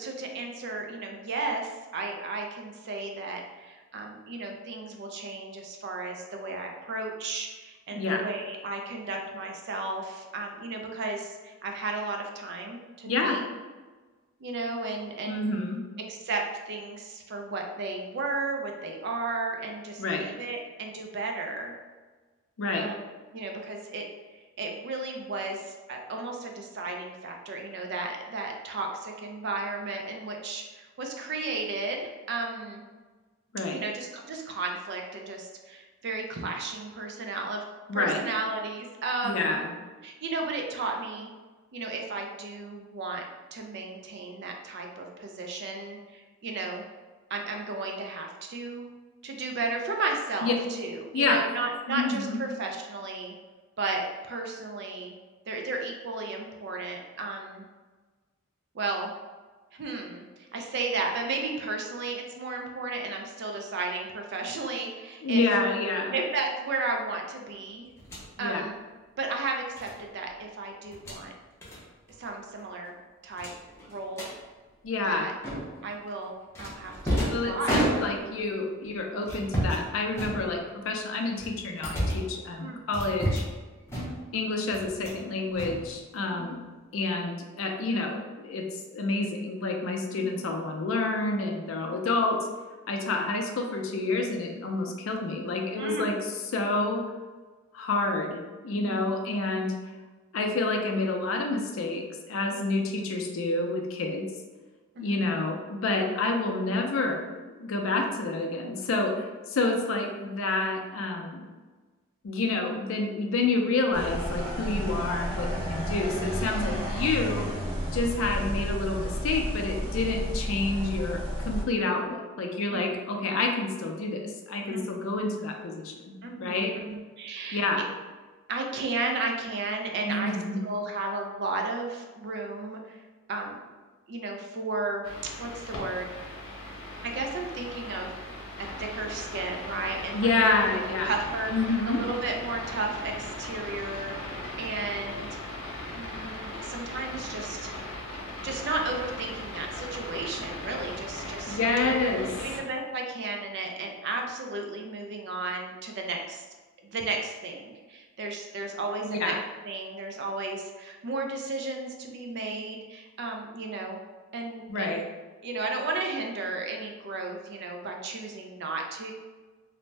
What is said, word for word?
So to answer, you know, yes, I I can say that, um, you know, things will change as far as the way I approach and the Yeah. way I conduct myself, um, you know, because I've had a lot of time to Yeah. think, you know, and and Mhm. accept things for what they were, what they are, and just Right. leave it and do better. Right. Um, you know, because it it really was a, almost a deciding factor, you know, that that toxic environment in which was created. Um, you Right. know, just co- just conflict and just very clashing personality Right. personalities. Um, Yeah. you know, but it taught me, you know, if I do want to maintain that type of position, you know, I'm I'm going to have to to do better for Yeah. myself too. You Yeah. know, not not just Mhm. professionally, but personally. They're they're equally important. Um, well, hmm, I say that, but maybe personally it's more important and I'm still deciding professionally if Yeah, yeah. if that's where I want to be. Yeah. Um, but I have accepted that if I do want some similar type role Yeah. that I will I'll have to Well, it apply. sounds like you you're open to that. I remember, like, professional I'm a teacher now. I teach, um, Mhm, college, English as a second language, um, mhm, and, uh, you know, it's amazing. Like, my students all wanna learn, and they're all adults. I taught high school for two years, and it almost killed me. Like, it was, like, mm, so hard, you know, and I feel like I made a lot of mistakes, as new teachers do with kids, you mhm, know, but I will never go back to that again. So so it's like that, um, you know, then then you realize, like, who you are and what you can do. So it sounds like you just had made a little mistake, but it didn't change your complete outlook. Like, you're like, "Okay, I can still do this. I can still go into that position." mhm, Right? mhm. Yeah. I can, I can, and I Mhm. still have a lot of room, um, you know, for what's the word? I guess I'm thinking of a thicker skin, right? And maybe a Yeah, little yeah. tougher, a Mhm. little bit more tough exterior, and mm, sometimes just just not overthinking that situation, really, just just doing doing Yes. the best I can in it and absolutely moving on to the next the next thing. There's there's always a Yeah. next thing. There's always more decisions to be made. Um, you know, and and Right. you know, I don't want to hinder any growth, you know, by choosing not to.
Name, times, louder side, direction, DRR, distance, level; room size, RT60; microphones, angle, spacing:
voice 1, 0.0-13.4 14.4-15.5 16.1-21.8 22.7-23.0 23.3-24.0 24.3-32.8 33.7-37.6 37.9-39.6 40.0-41.3 41.7-46.8 47.3-48.9 49.2-53.3 53.8-55.1 55.5-57.7 58.7-59.1 59.7-65.4 66.1-67.9 68.4-68.8 69.2-71.3 72.2-72.9 73.2-73.5 73.9-74.3 75.0-75.3 75.8-77.9 82.6-82.8 84.0-84.2 86.3-86.5 90.1-90.6 94.8-94.9 95.8-96.1 98.7-99.0 102.5-102.7 104.9-105.3 116.6-116.8 121.8-121.9 122.7-123.0 124.7-125.2 126.2-127.6 128.5-130.4 130.6-133.0 133.3-133.6 134.1-135.0 135.4-136.1 137.0-140.4 141.0-145.4 145.9-147.7 148.4-151.9 152.4-156.5 156.8-159.4 159.6-164.0 164.3-165.0 165.4-169.1, right 3 dB, 55° right, 3 dB, 0.4 m, -34 dB
voice 2, 13.0-13.4 15.3-15.8 20.0-20.3 22.6-22.9 33.5-33.8 37.9-38.2 39.2-39.7 50.4-50.5 51.1-51.4 51.9-52.4 65.2-66.1 68.4-68.6 74.8-75.3 77.3-83.4 84.3-86.6 86.9-88.6 88.9-92.5 92.9-97.0 97.7-99.8 100.3-104.2 105.0-107.3 107.6-109.1 109.5-111.5 112.2-117.5 117.9-126.7 127.5-127.9 130.1-130.6 140.1-141.1 141.5-142.0 151.5-152.3 159.0-159.4 164.7-165.0, left 3 dB, 70° left, 3 dB, 0.4 m, -28 dB
sound 1, 68.0-68.3 69.8-70.0 70.8-71.2 71.6-71.8 72.1-72.3 72.6-72.7 73.4-74.3 75.4-75.9 76.5-78.4 79.2-79.8 80.1-80.9 81.4-82.3 82.9-83.6 83.9-84.4 84.7-85.2 85.5-86.4, equal, 15° left, 0.6 m, -31 dB
sound 2, 113.9-121.6, equal, 25° right, 0.8 m, -32 dB
sound 3, 135.0-152.6, left 1 dB, 90° left, 0.8 m, -38 dB
2.6 x 2.1 x 3.2 m, 1.3 s
head